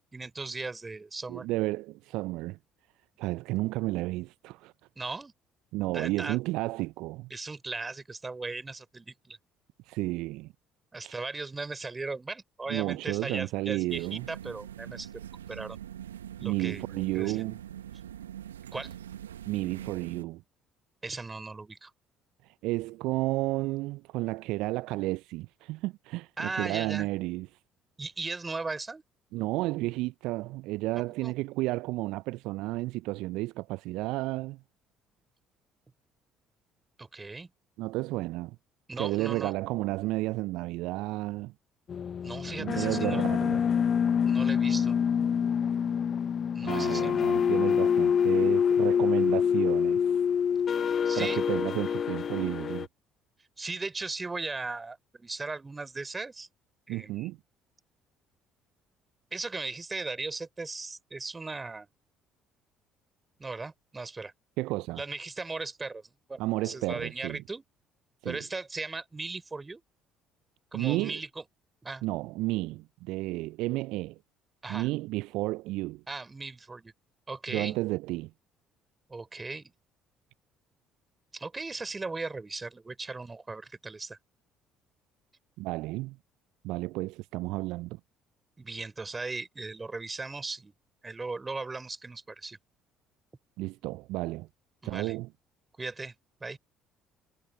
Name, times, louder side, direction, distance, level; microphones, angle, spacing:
voice 1, 0.1-1.5 4.9-5.3 5.9-6.4 7.3-9.4 10.9-15.2 15.5-15.8 16.4-16.8 17.1-17.4 18.7-19.0 21.0-21.9 26.4-27.1 28.0-29.0 31.2-31.3 37.0-37.5 38.9-39.5 42.2-43.3 44.3-45.0 46.5-47.3 51.0-51.4 53.6-56.5 56.9-57.3 59.3-61.9 63.4-64.3 64.9-67.6 68.2-69.8 70.7-71.4 71.8-72.0 74.6-74.9 76.1-76.9 77.3-77.8 79.1-79.7 81.3-84.2 88.6-90.7 91.0-92.6 94.8-95.1 95.8-96.1 96.4-96.6, right 3 dB, 20° right, 5.0 m, -37 dB
voice 2, 1.3-2.6 3.2-4.7 5.7-7.3 9.9-10.5 11.0-11.2 12.7-14.3 16.4-17.6 19.5-20.4 22.4-27.5 29.3-34.6 37.8-38.6 39.0-41.5 42.6-43.7 46.6-50.2 51.2-52.9 56.9-57.4 64.6-65.0 66.4-67.4 68.2-68.4 70.7-71.2 72.0-74.2 74.7-76.0 77.5-78.3 85.6-86.2 86.6-88.0 93.6-94.5 94.8-95.3, right 20 dB, 60° right, 0.5 m, -32 dB
sound 1, 13.9-20.2, right 10 dB, 80° right, 1.4 m, -43 dB
sound 2, 41.9-52.9, left 7 dB, 40° left, 0.7 m, -26 dB
figure-of-eight pair, 50°, 0 cm